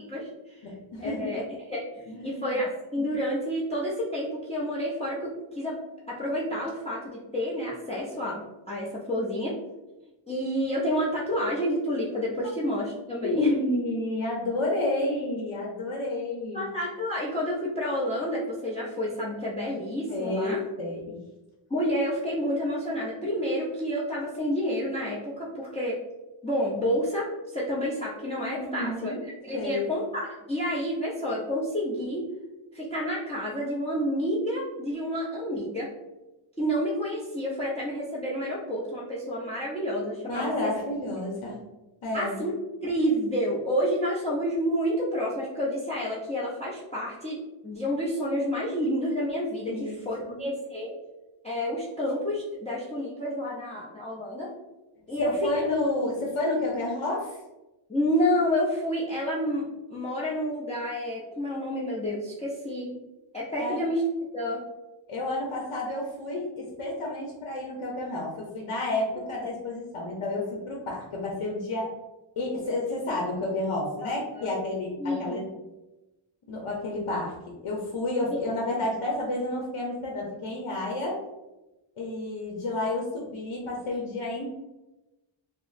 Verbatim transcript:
Pois é, e foi assim durante todo esse tempo que eu morei fora, que eu quis a aproveitar o fato de ter, né, acesso a a essa florzinha. E eu tenho uma tatuagem de tulipa, depois te mostro também. Ih, adorei, Uma adorei. tatua e quando eu fui pra Holanda, que você já foi, sabe que é belíssimo lá. Sei, sei. Mulher, eu fiquei muito emocionada. Primeiro que eu estava sem dinheiro na época, porque, bom, bolsa, você também sabe que não é fácil, é Uhum, aquele dinheiro sei. contado. E aí, vê só, eu consegui ficar na casa de uma amiga de uma amiga, que não me conhecia, foi até me receber no aeroporto, uma pessoa maravilhosa, chamada Ceci. Maravilhosa. É. Assim, incrível! Hoje nós somos muito próximas, porque eu disse a ela que ela faz parte de um dos sonhos mais lindos da minha vida, que foi Isso. conhecer, eh, os campos das tulipas lá na na Holanda. E eu Você foi fiquei no você foi no Keukenhof? Não, eu fui ela m mora num lugar, eh, como é o nome, meu Deus? Esqueci. É perto de É. Amsterdã. Eu, ano passado, eu fui especialmente para ir no Keukenhof. Eu fui na época da exposição, então eu fui para o parque. Eu passei o dia e você você sabe o Keukenhof, né? Que é aquele aquela Sim. no aquele parque. Eu fui, eu Sim. eu na verdade, dessa vez eu não fiquei em Amsterdã, fiquei em Haia, e de lá eu subi e passei o dia em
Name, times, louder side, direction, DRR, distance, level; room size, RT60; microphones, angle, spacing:
voice 1, 0.0-0.7 1.0-1.4 1.7-5.8 6.1-9.6 10.3-13.7 16.5-20.6 21.7-26.0 26.4-29.1 29.4-32.3 32.7-35.9 36.6-40.5 42.1-42.5 42.8-47.4 47.6-50.9 51.4-54.5 55.1-55.5 57.9-63.0 63.3-64.0 64.3-64.6 74.0-74.1 74.4-74.5 75.0-75.4 78.3-78.4, equal, 15° left, -6 dB, 0.6 m, -29 dB
voice 2, 0.6-1.3 2.1-2.6 13.2-16.7 20.1-21.2 28.6-29.2 29.5-29.9 40.3-41.6 42.0-42.4 49.7-50.0 50.3-50.5 55.2-57.4 63.6-63.8 65.1-71.9 72.4-75.5 76.5-77.4 77.6-81.2 82.0-84.5, left 2 dB, 75° left, -2 dB, 0.8 m, -30 dB
3.0 x 2.0 x 3.9 m, 1.0 s
wide cardioid pair, 90°, 49 cm